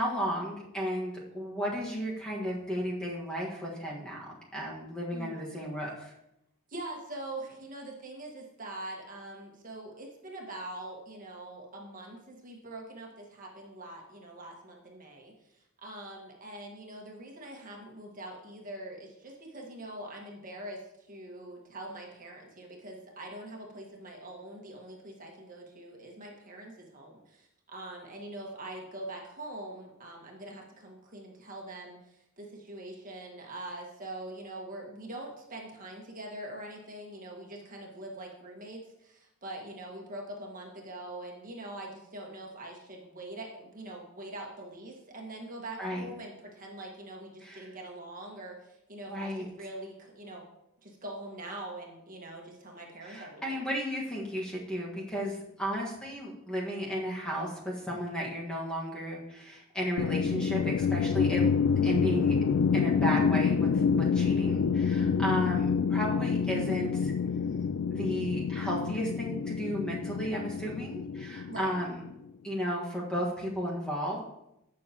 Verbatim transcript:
How long and what is your kind of day-to-day life with him now, um, living under the same roof? Yeah, so, you know, the thing is is that, um, so it's been about, you know, a month since we've broken up. This happened la you know, last month in May. Um, and, you know, the reason I haven't moved out either is just because, you know, I'm embarrassed to tell my parents, you know, because I don't have a place of my own. The only place I can go to is my parents' home. Um, and, you know, if I go back home, um, I'm gonna have to come clean and tell them the situation. Uh, so, you know, we're we don't spend time together or anything. You know, we just kind of live like roommates. But, you know, we broke up a month ago and, you know, I just don't know if I should wait it, you know, wait out the lease and then go back home Right. and pretend like, you know, we just didn't get along or, you know, if I should Right. really, c- you know, just go home now and, you know, just tell my parents I everything. mean, what do you think you should do? Because honestly, living in a house with someone that you're no longer in a relationship, especially it ending in a bad way with with cheating, um, probably isn't the healthiest thing to do mentally, I'm assuming, Right. um, you know, for both people involved.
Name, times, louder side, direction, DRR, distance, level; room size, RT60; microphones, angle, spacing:
voice 1, 0.0-6.1 45.8-46.0 47.4-47.6 49.1-49.4 53.0-61.5 61.8-62.4 62.7-67.1 67.9-72.0 72.4-74.3, equal, 5° left, -4 dB, 1.5 m, -34 dB
voice 2, 6.7-15.3 15.8-20.8 21.1-50.4 50.8-53.6 71.5-71.7, right 1 dB, 40° right, 0 dB, 1.6 m, -43 dB
sound 1, 60.0-72.1, left 6 dB, 55° left, 0.3 m, -27 dB
16.0 x 6.5 x 2.9 m, 0.84 s
head